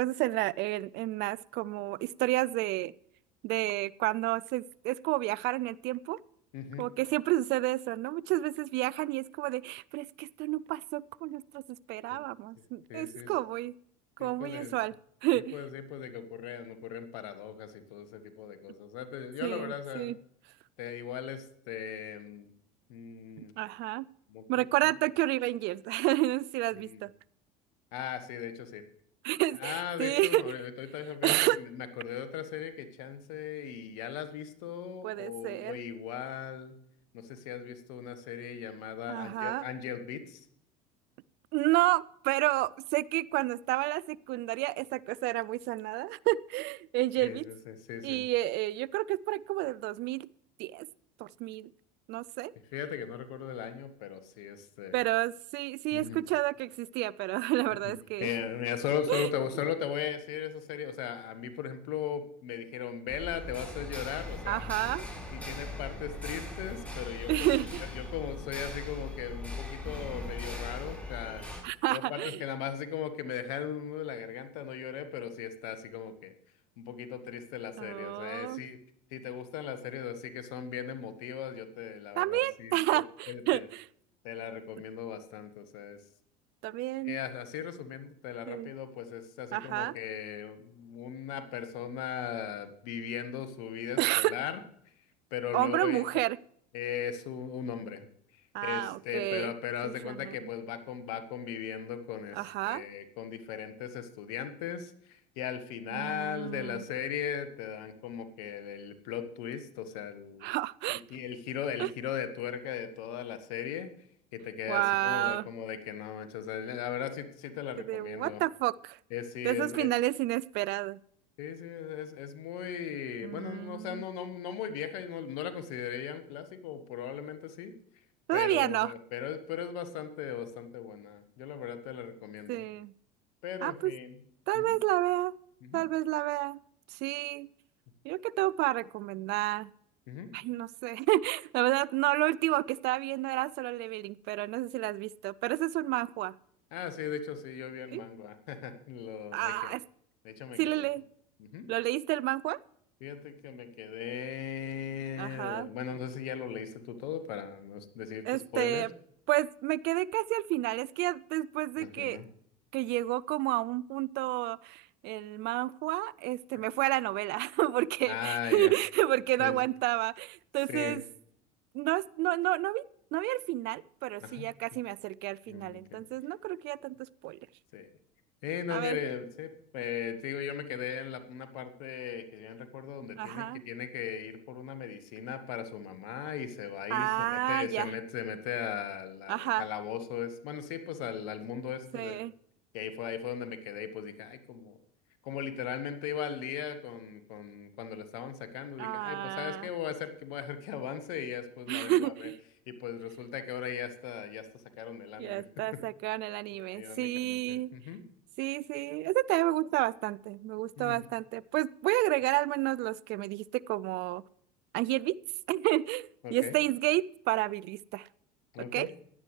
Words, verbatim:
veces en, la- en, en las como historias de, de cuando se, es como viajar en el tiempo, como Ujú. que siempre sucede eso, ¿no? Muchas veces viajan y es como de, pero es que esto no pasó como nosotros esperábamos. Sí, Es sí, como sí. muy, Sí como muy puede, usual. sí puede, sí puede que ocurren, ocurren paradojas y todo ese tipo de cosas. O sea, te- yo la verdad, Sí, o sea, sí. te- igual este, mm, Ajá. como Me que, recuerda a Tokyo Revengers. No sé si lo has visto. mm, ah, sí, de hecho sí. Ah, de hecho, Sí, ahorita ahorita fíjate que me me acordé de otra serie que chance y ya la has visto puede o, o ser. igual, no sé si has visto una serie llamada Angel, Ajá. Angel Beats. No, pero sé que cuando estaba en la secundaria esa cosa era muy sonada, Angel Sí, sí, Beats. sí, sí, Y sí. eh, eh, yo creo que es por ahí como del dos mil diez, dos mil, no sé. Fíjate que no recuerdo el año, pero sí, este. Pero sí, sí he Ujú. escuchado que existía, pero la verdad es que... Mira, mira, solo, solo te, solo te voy a decir eso serio. O sea, a mí, por ejemplo, me dijeron, vela, te vas a hacer llorar. O sea, Ajá. sí tiene partes tristes, pero yo como, yo como soy así como que un poquito medio raro. O sea, hubo partes que nada más así como que me dejaron un nudo de la garganta, no lloré, pero sí está así como que un poquito triste la serie. O sea, eh, Oh, sí, si te gustan las series así que son bien emotivas, yo te, la verdad, también. sí, te, te, te- te la recomiendo bastante. O sea, es. Eh, También. así resumiéndotela Sí. rápido, pues es así como Ajá. que una persona viviendo su vida escolar, pero ¿Hombre o luego eh, mujer? es un, un hombre. Ah, ok. Este, pero, pero haz Sí, de cuenta que suena. pues va con, va conviviendo con Ajá. este, con diferentes estudiantes, y al final de la Mm. serie te dan como que el plot twist, o sea, el, el, gi- el giro, el giro de tuerca de toda la serie. Y te queda así como de, Wow. como de que no, manches. O sea, la verdad sí, sí te la De what the recomiendo. fuck. Es, sí, De es, esos es- finales inesperados. sí, sí, es, es muy, bueno, no, o sea, no, Mm. no, no muy vieja, y no, no la consideraría un clásico, probablemente sí, Todavía pero, no. pero, es- pero es bastante, bastante buena. Yo la verdad te la recomiendo. Sí. Pero Ah, en pues fin. tal vez Ujú, la vea. Tal ujú, vez la vea. Sí. Yo qué tengo para recomendar. ujú. Ay, no sé. La verdad, no, lo último que estaba viendo era Solo Leveling, pero no sé si la has visto. Pero ese es un manhwa. Ah, sí, de hecho sí, yo vi el ¿Sí? manga. Lo, me Ah, es- quedé, de hecho me sí le quedé. le. ¿Lo Ujú. leíste el manhwa? Fíjate que me quedé. Ajá. Bueno, no sé si ya lo leíste tú todo para no decirte spoilers. Este, pues me quedé casi al final. Es que ya después de Ajá. que, que llegó como a un punto el manhwa, este, me fue a la novela porque, Ah, ya. porque no Sí, aguantaba. Entonces, sí. no, es- no, no, no vi, no vi el final, pero sí Ajá. ya casi me acerqué al final. Mm, ok. Entonces, no creo que haya tanto spoiler. Sí. Sí, no, A ver, mire, sí, eh, te digo, yo me quedé en la- una parte que ya no recuerdo donde tiene que, ajá. tiene que ir por una medicina para su mamá y se va y se Ah, mete, se ya. mete, se mete al, al Ajá. calabozo, es, bueno, sí, pues al, al mundo este de, Sí. y ahí fue, ahí fue donde me quedé y pues dije, ay, como, como literalmente iba al día con, con, cuando lo estaban sacando, dije, ay, pues, ¿sabes qué? Ah. Voy a hacer, que- voy a hacer que avance y ya después la vengo a ver. Y pues resulta que ahora ya está, ya está sacaron el Ya anime. está sacado en el anime. Irónicamente. Sí, Ujú. sí, sí. Ese también me gusta bastante. Me gusta Mm, bastante. Pues voy a agregar al menos los que me dijiste como Angel Beats y ok, Steins Gate para mi lista. ¿Ok? ok.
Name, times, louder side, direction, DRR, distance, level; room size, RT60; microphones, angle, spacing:
voice 1, 0.0-2.9 3.4-6.2 6.8-11.6 11.9-13.8 14.2-14.9 15.2-15.6 19.4-20.2 23.6-24.0 24.5-27.1 29.2-30.5 31.2-31.6 35.0-35.8 39.1-39.7 41.5-47.4 48.0-50.3 50.6-50.9 51.2-51.7 52.1-52.5 54.9-58.3 59.1-59.3 64.5-65.1 67.3-67.8 71.6-72.4 77.8-78.6 82.2-83.8 86.6-87.2 88.5-88.7 89.5-89.9 94.0-94.3 95.5-96.4 98.5-99.5 99.8-100.3 102.3-102.8 105.9-106.8 110.4-111.0 111.8-111.9 114.7-115.5 117.9-119.0 119.4-121.0 123.2-124.0 128.3-128.9 132.5-132.9 133.6-133.9 134.5-135.3 135.7-136.6 136.9-137.5 138.0-139.7 140.3-146.3 147.9-148.0 149.3-149.8 150.6-151.0 151.7-152.6 155.2-155.7 158.3-158.9 159.3-162.2 162.7-171.0 171.7-172.8 173.1-177.0 177.2-177.4 178.7-179.0 183.2-183.6 186.9-187.9 189.3-189.6 191.9-192.3 198.8-199.7 201.7-202.4 205.2-207.7 208.4-214.2 214.7-215.1 215.5-218.1 218.7-218.9, right 18 dB, 55° right, 22 dB, 0.5 m, -30 dB
voice 2, 6.5-6.9 12.1-12.2 12.9-13.3 14.2-14.7 15.5-20.2 20.8-22.5 22.9-23.5 24.3-24.6 26.7-27.0 27.9-28.8 29.6-36.8 37.1-40.4 47.2-48.2 52.7-55.0 55.9-56.2 58.2-64.6 65.3-71.4 71.9-76.3 76.8-78.8 79.1-83.7 84.2-86.0 87.0-94.6 95.3-96.2 96.7-98.1 98.6-110.5 110.9-113.9 114.3-118.4 119.1-119.9 121.4-127.7 128.3-132.6 133.4-134.2 134.5-134.8 135.6-135.8 140.1-140.3 146.7-149.7 150.2-150.8 151.4-151.7 153.0-158.9 161.8-162.3 168.1-168.7 169.4-169.5 170.7-171.0 174.2-174.8 175.5-176.0 177.7-177.9 178.4-192.2 192.7-194.8 195.2-202.3 202.7-205.8 206.5-208.0 210.8-211.0 216.2-216.5 218.5-218.9, left 9 dB, 70° left, 10 dB, 1.6 m, -38 dB
sound 1, 63.1-71.6, left 2 dB, 5° left, 6.6 m, -40 dB
16.5 x 11.5 x 3.2 m, 0.67 s
hypercardioid pair, 80°, 21 cm